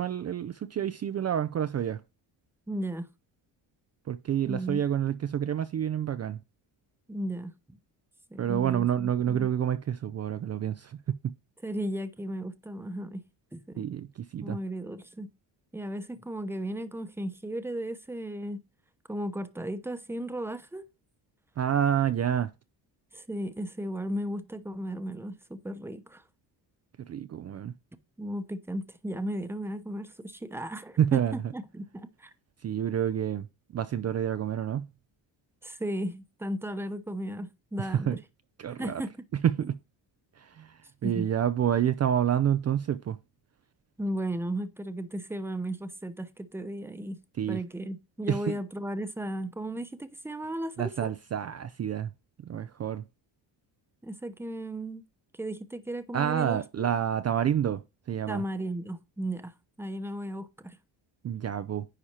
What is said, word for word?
El, el sushi ahí sí me la banco la soya. Ya. Porque la soya con el queso crema sí vienen bacán. Ya. Sí, pero bueno, no, no, no creo que comáis queso, por ahora que lo pienso. Teriyaki me gusta más a mí. Sí, sí, exquisita. Como agridulce. Y a veces como que viene con jengibre de ese, como cortadito así en rodaja. Ah, ya. Sí, ese igual me gusta comérmelo, es súper rico. Qué rico, weón. Muy picante. Ya me dieron ganas de comer sushi. Ah. Sí, yo creo que va siendo hora de ir a comer, ¿o no? Sí, tanto hablar de comida da hambre. Qué horror. Y ya, pues ahí estamos hablando entonces, pues. Bueno, espero que te sirvan mis recetas que te di ahí. Sí. Para que yo voy a probar esa, ¿cómo me dijiste que se llamaba la salsa? La salsa ácida, lo mejor. Esa que, que dijiste que era como... Ah, la tamarindo se llama. Tamarindo, ya, ahí la voy a buscar. Ya, pues.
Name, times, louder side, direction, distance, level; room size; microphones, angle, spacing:
voice 1, 0.0-2.0 4.1-6.4 8.4-11.3 13.8-14.1 14.3-14.6 21.6-22.5 27.1-27.7 31.0-31.4 32.6-33.5 33.7-34.9 37.8-38.2 38.6-39.0 39.4-39.8 40.4-40.7 41.0-43.2 47.4-47.6 48.3-48.5 50.8-52.1 52.4-53.0 56.1-57.8 58.1-58.4 61.2-61.8, right 9 dB, 35° right, 0.5 m, -28 dB
voice 2, 2.7-3.1 4.4-4.8 7.1-7.8 8.3-9.5 11.6-13.2 13.5-13.9 14.4-15.3 15.7-18.6 19.1-20.8 23.1-26.2 28.2-32.3 35.6-38.2 38.8-39.1 41.0-41.3 44.0-47.2 47.5-51.1 54.0-55.0 55.3-56.9 58.3-60.8, right 1 dB, 5° right, 0.8 m, -35 dB
10.0 x 4.2 x 4.4 m
cardioid pair, 95°, 44 cm